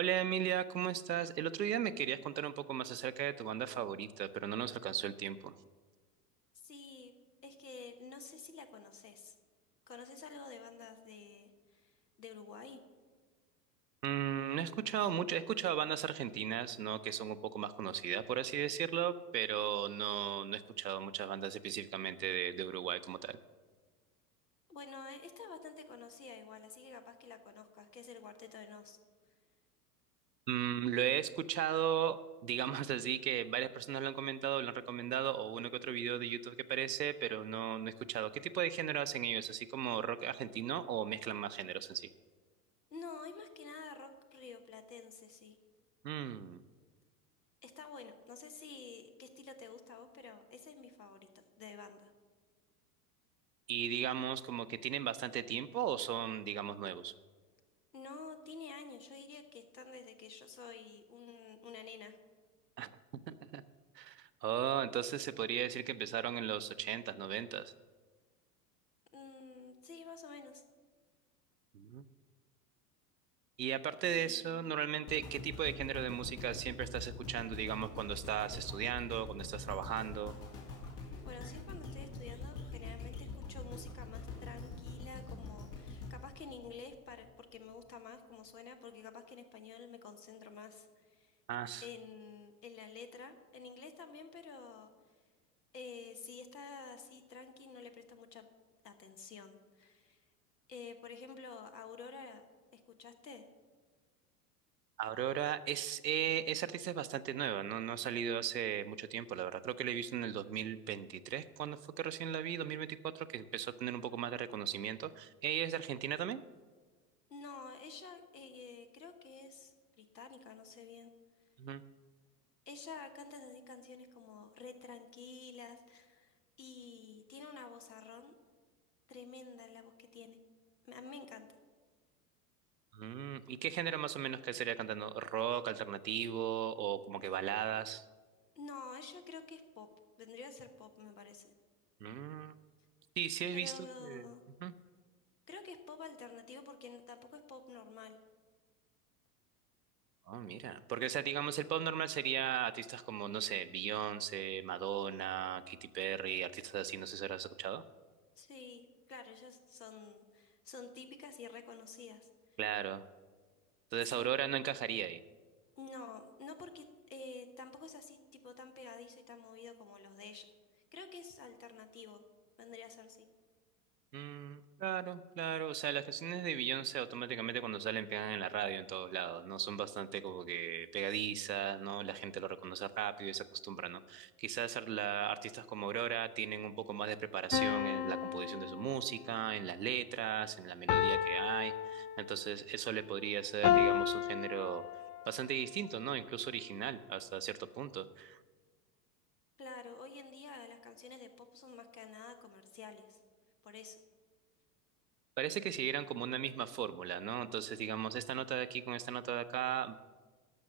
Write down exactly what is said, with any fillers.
Hola Emilia, ¿cómo estás? El otro día me querías contar un poco más acerca de tu banda favorita, pero no nos alcanzó el tiempo. Sí, es que no sé si la conoces. ¿Conoces algo de bandas de, de Uruguay? Mm, he escuchado mucho, he escuchado bandas argentinas, ¿no? Que son un poco más conocidas, por así decirlo, pero no, no he escuchado muchas bandas específicamente de, de Uruguay como tal. Bueno, eh, esta es bastante conocida igual, así que capaz que la conozcas, que es el Cuarteto de Nos. Mm, lo he escuchado, digamos así, que varias personas lo han comentado, lo han recomendado, o uno que otro video de YouTube que parece, pero no, no he escuchado. ¿Qué tipo de género hacen ellos? ¿Así como rock argentino o mezclan más géneros en sí? No, es más que nada rock rioplatense, sí. Mm. Está bueno, no sé si qué estilo te gusta a vos, pero ese es mi favorito de banda. Y digamos como que tienen bastante tiempo o son, digamos, nuevos. No, tiene años, yo diría que están desde que yo soy un- una nena. Oh, entonces se podría decir que empezaron en los ochentas, noventas. Mm, sí, más o menos. Ujú. Y aparte de eso, Y normalmente, ¿qué tipo de género de música siempre estás escuchando, digamos, cuando estás estudiando, cuando estás trabajando? Bueno, sí, cuando estoy estudiando generalmente escucho música más tranquila, como capaz que en inglés para- porque me gusta más como suena, porque capaz que en español me concentro más Ah, en, en la letra. En inglés también, pero eh, si está así tranqui no le presto mucha atención. Eh, por ejemplo, Aurora, ¿escuchaste? Aurora es, eh, esa artista es bastante nueva, ¿no? No ha salido hace mucho tiempo, la verdad. Creo que la he visto en el dos mil veintitrés, cuando fue que recién la vi, dos mil veinticuatro, que empezó a tener un poco más de reconocimiento. ¿Ella es de Argentina también? No, ella eh, creo que es británica, no sé bien. Ujú. Ella canta así canciones como re tranquilas y tiene una vozarrón tremenda la voz que tiene. A mí me encanta. Mm, ¿y qué género más o menos que sería cantando? ¿Rock, alternativo o como que baladas? No, ella creo que es pop. Vendría a ser pop, me parece. Mm, sí, sí he Pero visto que... ujú. creo que es pop alternativo porque no- tampoco es pop normal. Oh, mira. Porque, o sea, digamos, el pop normal sería artistas como, no sé, Beyoncé, Madonna, Katy Perry, artistas así, no sé si habrás escuchado. Sí, claro, ellas son, son típicas y reconocidas. Claro. Entonces Aurora no Sí, encajaría ahí. no, no porque eh, tampoco es así tipo tan pegadizo y tan movido como los de ella. Creo que es alternativo, vendría a ser sí. Mm, claro, claro. O sea, las canciones de Beyoncé automáticamente cuando salen pegan en la radio en todos lados, ¿no? Son bastante como que pegadizas, ¿no? La gente lo reconoce rápido y se acostumbra, ¿no? Quizás la, artistas como Aurora tienen un poco más de preparación en la composición de su música, en las letras, en la melodía que hay. Entonces, eso le podría ser, digamos, un género bastante distinto, ¿no? Incluso original hasta cierto punto. Claro, hoy en día las canciones de pop son más que nada comerciales, por eso. Parece que siguieran como una misma fórmula, ¿no? Entonces, digamos, esta nota de aquí con esta nota de acá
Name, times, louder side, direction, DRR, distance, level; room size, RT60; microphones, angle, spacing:
voice 1, 0.0-5.5 14.0-23.4 30.5-42.1 46.0-46.6 53.7-57.1 62.8-62.9 63.3-63.6 63.9-67.7 71.7-72.0 73.6-80.4 91.5-91.9 105.0-116.4 121.6-121.8 132.9-138.0 142.0-142.5 143.2-144.3 144.6-144.7 150.3-157.8 162.6-163.0 163.9-165.2 174.1-194.8 195.3-198.4 205.4-210.0, right 10 dB, 90° right, 13 dB, 0.6 m, -37 dB
voice 2, 6.6-7.1 7.4-9.3 9.9-12.8 24.7-29.0 42.9-45.6 47.6-51.3 51.6-52.1 57.9-62.2 69.1-70.6 74.0-74.8 81.2-91.4 91.8-94.9 95.7-98.5 98.8-100.2 100.7-102.4 102.7-103.5 117.3-121.1 122.7-128.3 129.1-130.4 130.8-131.5 138.6-139.9 140.2-141.5 143.5-144.4 145.5-148.2 158.4-162.3 164.1-164.3 165.8-166.8 167.1-170.4 170.9-172.2 172.6-173.3 199.6-203.2 203.6-204.0, left 5 dB, 90° left, 8 dB, 1.2 m, -50 dB
sound 1, 75.1-87.3 87.8-87.9, left 3 dB, 70° left, 2.6 m, -45 dB
sound 2, 187.5-189.4 190.9-192.5 193.6-195.3, left 12 dB, 35° left, 0.4 m, -33 dB
11.5 x 6.2 x 7.3 m, 1.4 s
hypercardioid pair, 90°, 48 cm